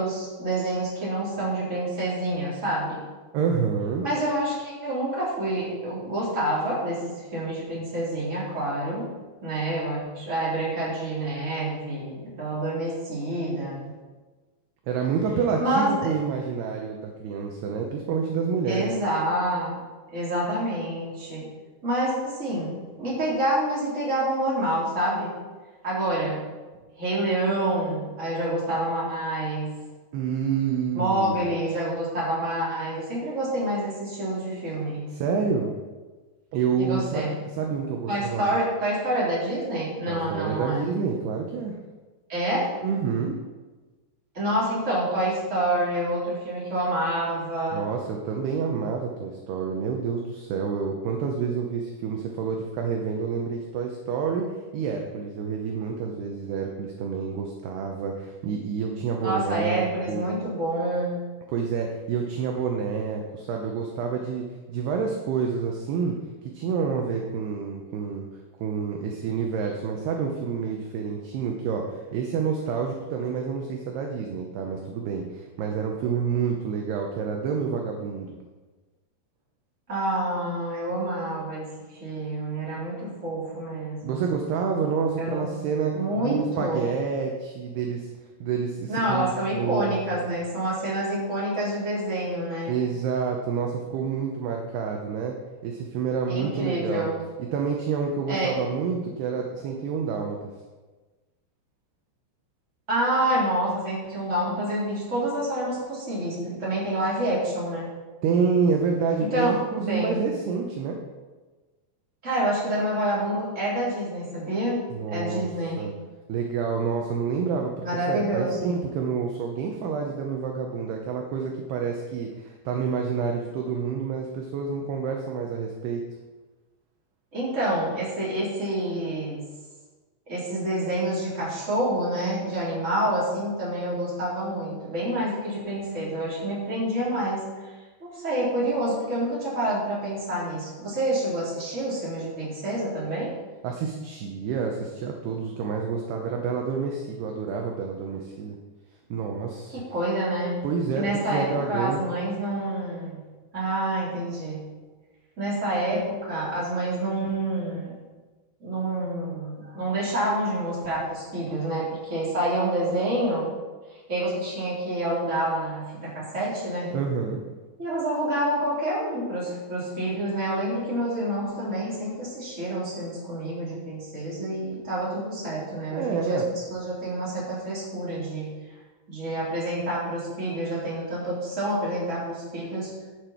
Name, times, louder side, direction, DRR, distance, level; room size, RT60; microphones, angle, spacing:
voice 1, 0.0-3.0 4.0-9.1 9.4-13.9 15.6-16.1 18.6-19.8 20.1-21.5 21.8-25.3 25.8-26.4 27.0-29.7 30.9-35.1 36.8-37.4 38.1-40.9 42.3-42.7 44.3-47.9 59.2-61.2 79.9-81.7 82.0-84.3 85.2-85.5 85.9-86.9 88.9-92.7 96.3-97.2 98.3-98.5 102.9-107.9 109.2-109.5 109.9-110.2 112.2-114.8 115.1-115.9 117.8-118.7 127.3-129.4 130.3-137.4 138.0-143.3 149.7-150.6 150.9-153.2 153.5-154.6 155.4-157.9 158.6-163.5 164.1-167.0 167.8-178.5 179.1-182.9, right 1 dB, 15° right, -7 dB, 3.3 m, -27 dB
voice 2, 3.3-4.1 14.9-18.9 30.1-31.4 35.1-35.7 36.5-37.3 37.6-38.5 40.1-41.8 42.8-43.3 47.7-60.3 61.5-66.2 66.5-68.3 68.6-78.3 84.0-88.1 88.4-90.3 92.7-95.4 95.6-97.1 97.5-100.4 108.2-111.0 114.9-115.5 115.8-115.9 116.3-126.0 143.6-148.6 149.1-149.7 150.6-152.0 166.9-167.4 175.9-176.4, right 6 dB, 80° right, 2 dB, 2.4 m, -28 dB
12.0 x 8.2 x 4.5 m, 1.3 s
omnidirectional pair, 5.7 m